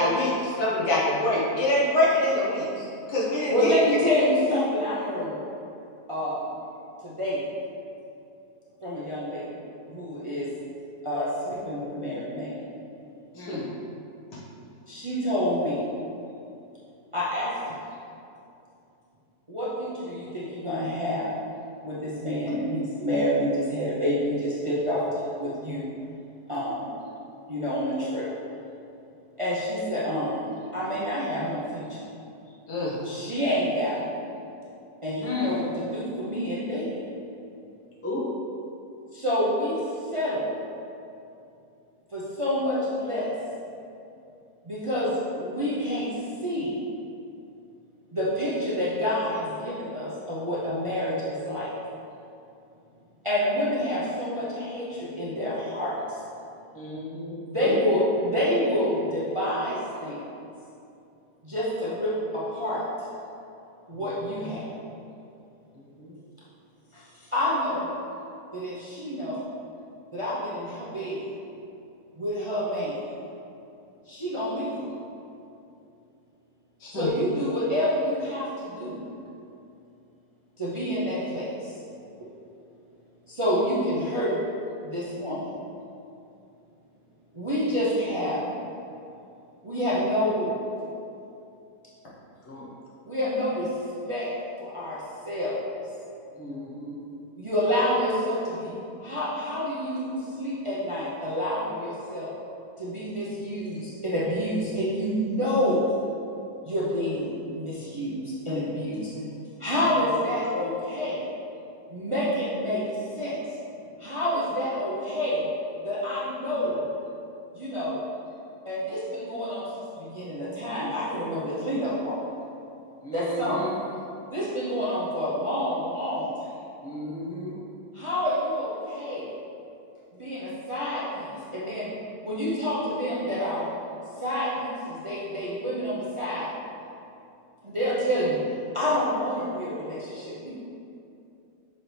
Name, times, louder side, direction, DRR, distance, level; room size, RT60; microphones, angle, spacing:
voice 1, 0.0-3.7 13.5-13.6 32.7-33.0 57.6-57.7 76.8-77.1, left 1 dB, 90° left, -7 dB, 2.0 m, -25 dB
voice 2, 3.5-5.4 6.1-6.5 7.0-7.4 8.8-9.6 9.9-10.5 11.0-12.6 14.9-15.8 17.1-17.8 19.5-21.4 21.8-25.8 26.5-26.9 27.5-28.3 29.4-32.0 33.0-34.1 35.0-36.9 39.1-40.4 42.1-43.3 44.6-46.8 48.1-51.7 53.2-56.2 57.5-60.3 61.4-62.8 63.9-64.6 66.9-67.0 67.3-67.9 68.5-69.5 70.1-71.3 72.2-73.0 74.1-74.9 76.9-79.0 80.6-81.7 82.2-82.3 83.3-84.3 84.8-85.4 87.3-88.5 89.6-90.6 93.0-93.7 94.1-94.3 94.6-95.5 97.4-98.7 99.0-102.3 102.8-105.8 106.6-109.1 109.6-111.2 111.9-113.4 114.0-115.5 115.8-116.8 117.5-118.0 118.6-122.2 123.1-123.7 124.3-126.5 127.9-129.3 130.1-131.9 132.2-133.7 134.2-136.5 137.6-138.4 138.7-140.5, equal, 30° right, -8 dB, 0.6 m, -28 dB
voice 3, 13.3-13.7 35.2-35.5 38.0-38.3 56.7-57.4 63.9-64.1 65.7-66.1 92.4-92.7 96.4-97.0 108.8-109.3 123.0-123.8 126.8-127.6, left 1 dB, 10° left, -5 dB, 0.7 m, -35 dB
6.7 x 4.6 x 3.4 m, 2.6 s
omnidirectional pair, 1.7 m